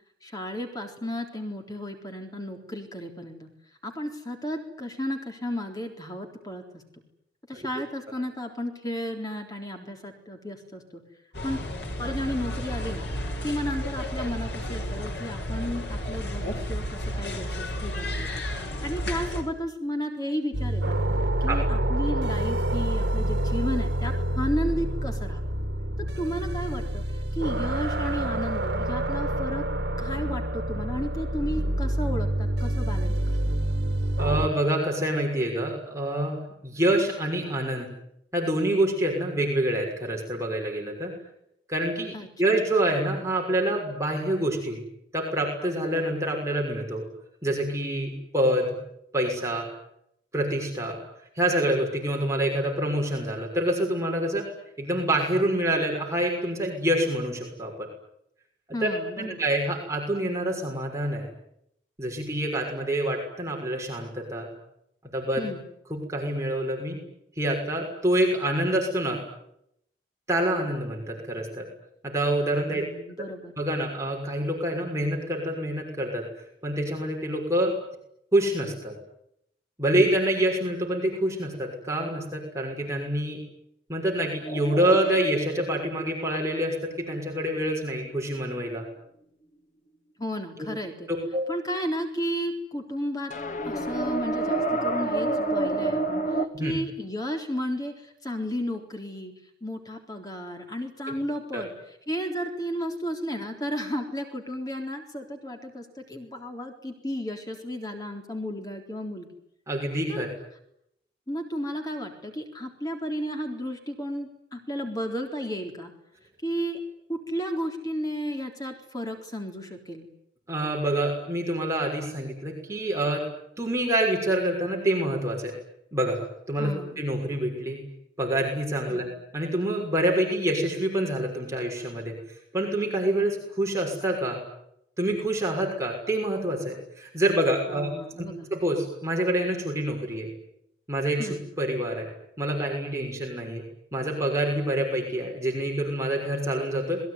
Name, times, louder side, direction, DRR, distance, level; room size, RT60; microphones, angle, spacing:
voice 1, 0.2-3.5 3.8-6.8 7.5-11.0 11.4-11.6 12.0-18.4 18.8-21.0 21.4-25.5 26.0-29.6 30.0-33.4 42.1-42.5 58.7-59.5 65.4-65.6 72.7-73.5 90.2-91.1 91.5-93.3 93.6-99.3 99.6-101.7 102.1-109.3 110.1-110.3 111.3-115.9 116.4-116.8 117.1-120.1 126.6-127.0 128.9-129.1 137.7-138.5 141.2-141.4, equal, 20° left, 3 dB, 3.8 m, -33 dB
sound 1, 11.3-19.4, equal, 75° left, 6.5 m, -32 dB
sound 2, 20.5-34.5, right 1 dB, 75° right, 2.0 m, -27 dB
voice 2, 34.2-37.9 38.3-41.1 41.7-44.8 45.1-47.0 47.4-48.8 49.1-49.7 50.3-51.0 51.4-54.5 54.8-57.9 58.8-58.9 59.2-61.3 62.0-64.5 65.1-65.4 65.9-67.0 67.4-69.2 70.3-71.7 72.0-72.8 73.6-76.2 76.6-77.8 78.3-78.9 79.8-83.4 83.9-88.8 91.1-91.4 96.5-96.7 101.5-101.6 109.7-110.3 120.5-123.2 123.6-125.5 125.9-126.2 126.5-127.8 128.2-129.1 129.3-134.4 135.0-137.9 138.2-140.3 140.9-141.3 141.6-142.1 142.4-143.6 143.9-147.0, right 1 dB, 15° right, 0 dB, 6.1 m, -26 dB
sound 3, 84.4-86.8 93.3-96.5, right 2 dB, 45° left, 2.0 m, -28 dB
28.0 x 21.5 x 9.7 m, 0.78 s
head